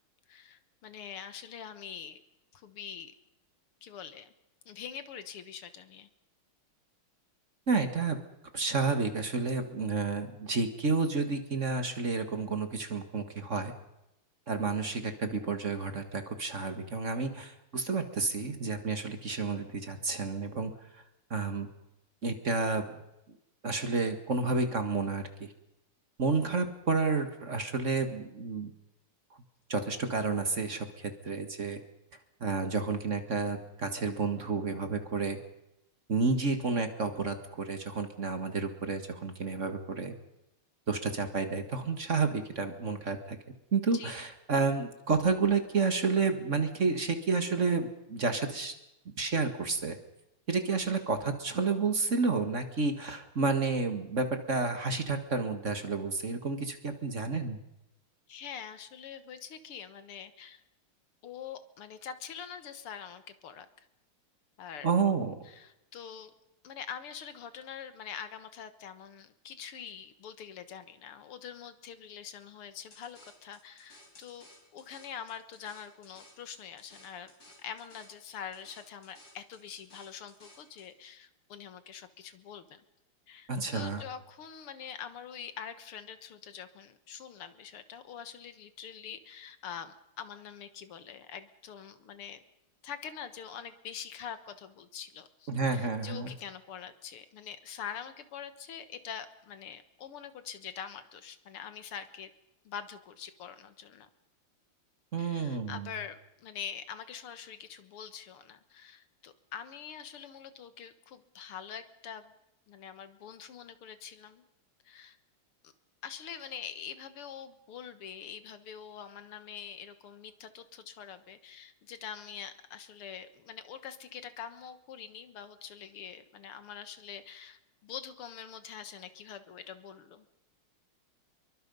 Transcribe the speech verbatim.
মানে আসলে আমি খুবই কি বলে? ভেঙে পড়েছি এই বিষয়টা নিয়ে। না, এটা স্বাভাবিক। আসলে আ যে কেউ যদি কিনা আসলে এরকম কোনো কিছুর মুখোমুখি হয়, তার মানসিক একটা বিপর্যয় ঘটাটা খুব স্বাভাবিক এবং আমি বুঝতে পারতেছি যে আপনি আসলে কিসের মধ্যে দিয়ে যাচ্ছেন এবং আম এটা আসলে কোনোভাবেই কাম্য না আরকি। মন খারাপ করার আসলে উম যথেষ্ট কারণ আছে এসব ক্ষেত্রে যে আ যখন কিনা একটা কাছের বন্ধু এভাবে করে নিজে কোনো একটা অপরাধ করে যখন কিনা আমাদের উপরে যখন কিনা এভাবে করে দোষটা চাপায় দেয়, তখন স্বাভাবিক এটা মন খারাপ থাকে। কিন্তু জি। আম কথাগুলা কি আসলে মানে কি সে কি আসলে যার সাথে স শেয়ার করছে, এটা কি আসলে কথার ছলে বলছিল? নাকি মানে ব্যাপারটা হাসি ঠাট্টার মধ্যে আসলে বলছে? এরকম কিছু কি আপনি জানেন? হ্যাঁ, আসলে হয়েছে কি? মানে ও মানে চাচ্ছিল না যে স্যার আমাকে পড়াক। আর ও! তো মানে আমি আসলে ঘটনার মানে আগামাথা তেমন কিছুই বলতে গেলে জানি না। ওদের মধ্যে রিলেশন হয়েছে ভালো কথা। তো ওখানে আমার তো জানার কোনো প্রশ্নই আসে না। আর এমন না যে স্যারের সাথে আমার এত বেশি ভালো সম্পর্ক যে উনি আমাকে সবকিছু বলবেন। তো আচ্ছা। যখন মানে আমার ওই আরেক ফ্রেন্ডের থ্রুতে যখন শুনলাম বিষয়টা, ও আসলে লিটারেলি আম আমার নামে কি বলে? একদম মানে থাকে না যে অনেক বেশি খারাপ কথা বলছিল। হ্যাঁ, হ্যাঁ, যে হ্যাঁ। ওকে কেন পড়াচ্ছে? মানে স্যার আমাকে পড়াচ্ছে এটা মানে ও মনে করছে যে এটা আমার দোষ। মানে আমি স্যারকে বাধ্য করছি পড়ানোর জন্য। হুম। আবার মানে আমাকে সরাসরি কিছু বলছেও না। তো আমি আসলে মূলত ওকে খুব ভালো একটা মানে আমার বন্ধু মনে করেছিলাম। আসলে মানে এভাবে ও বলবে, এইভাবে ও আমার নামে এরকম মিথ্যা তথ্য ছড়াবে, যেটা আমি আ আসলে মানে ওর কাছ থেকে এটা কাম্য করিনি বা হচ্ছে হলো গিয়ে মানে আমার আসলে বোধগম্যের মধ্যে আসে না কিভাবে ও এটা বলল।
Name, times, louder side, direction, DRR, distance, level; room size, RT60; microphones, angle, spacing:
voice 1, 0.3-2.2 2.5-3.1 3.8-4.3 4.7-6.1 43.9-44.1 58.3-60.6 61.2-63.9 64.6-64.9 65.5-66.3 66.6-77.3 77.6-82.8 83.3-92.4 92.8-102.3 102.7-104.1 105.2-112.3 112.7-114.4 114.8-115.2 116.0-130.3, left 8 dB, 80° left, 11 dB, 2.3 m, -44 dB
voice 2, 7.7-8.2 8.5-13.7 14.5-20.7 21.3-21.7 22.2-23.0 23.6-25.5 26.2-28.7 29.7-31.8 32.4-35.4 36.1-40.1 40.9-43.4 43.7-48.7 49.1-50.0 50.5-57.6 64.8-65.3 83.5-84.0 95.5-96.3 105.1-105.9, right 4 dB, 35° right, 7 dB, 1.9 m, -30 dB
sound 1, 72.9-80.9, left 1 dB, 45° left, 5.6 m, -57 dB
26.0 x 23.0 x 5.4 m, 0.90 s
omnidirectional pair, 2.4 m